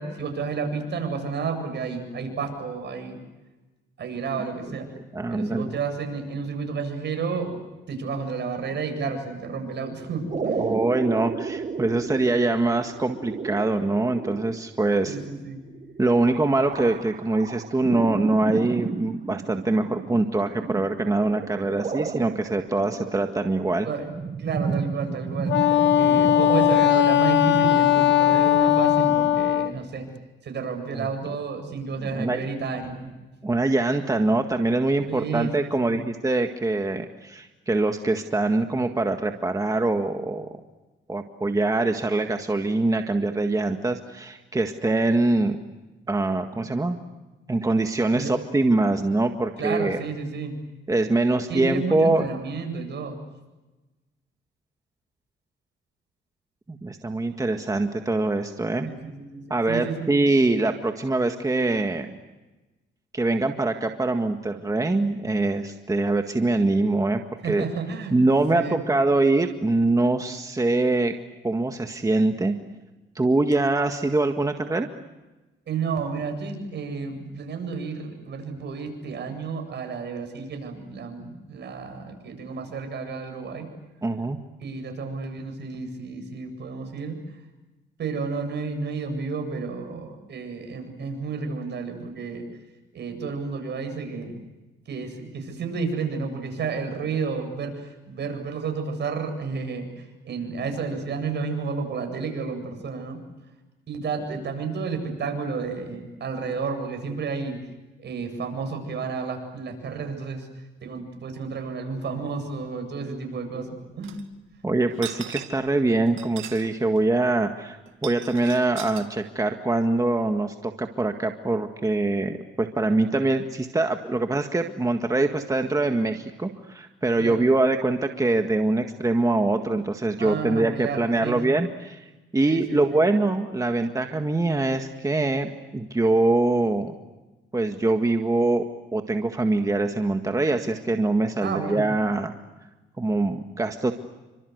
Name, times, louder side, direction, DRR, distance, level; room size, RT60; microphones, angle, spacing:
voice 1, 0.0-3.2 4.0-4.9 5.3-10.7 15.1-15.6 23.8-24.1 24.4-30.1 30.4-33.1 35.1-36.0 48.1-48.3 49.6-50.6 51.5-53.2 58.8-60.1 67.4-68.2 68.5-68.8 75.7-83.7 84.6-87.2 88.0-92.4 92.9-94.4 94.9-103.2 103.9-107.6 108.0-110.5 110.8-114.2 127.2-127.5 130.2-131.4 132.5-133.0 141.4-141.9, right 5 dB, 60° right, 5 dB, 8.0 m, -31 dB
voice 2, 5.1-5.7 10.6-15.2 16.0-23.9 30.9-31.1 32.0-32.4 33.4-40.5 41.1-45.6 46.1-47.0 47.5-50.0 50.9-52.3 56.7-58.9 59.5-62.1 63.1-67.2 67.5-67.6 68.1-71.2 71.4-72.5 73.2-74.9 84.0-84.4 114.6-132.0 132.3-137.0 137.5-142.3 143.0-143.9, right 2 dB, 15° right, 5 dB, 1.8 m, -23 dB
sound 1, 10.3-29.5, right 5 dB, 35° right, 1.2 m, -33 dB
Wind instrument woodwind instrument, 25.5-29.7, left 12 dB, 65° left, 1.1 m, -19 dB
sound 2, 114.0-114.2 114.9-115.7 116.1-116.7 117.0-117.1 117.9-119.0, right 10 dB, 80° right, 2.4 m, -38 dB
29.0 x 25.5 x 8.1 m, 1.1 s
cardioid pair, 90°, 20 cm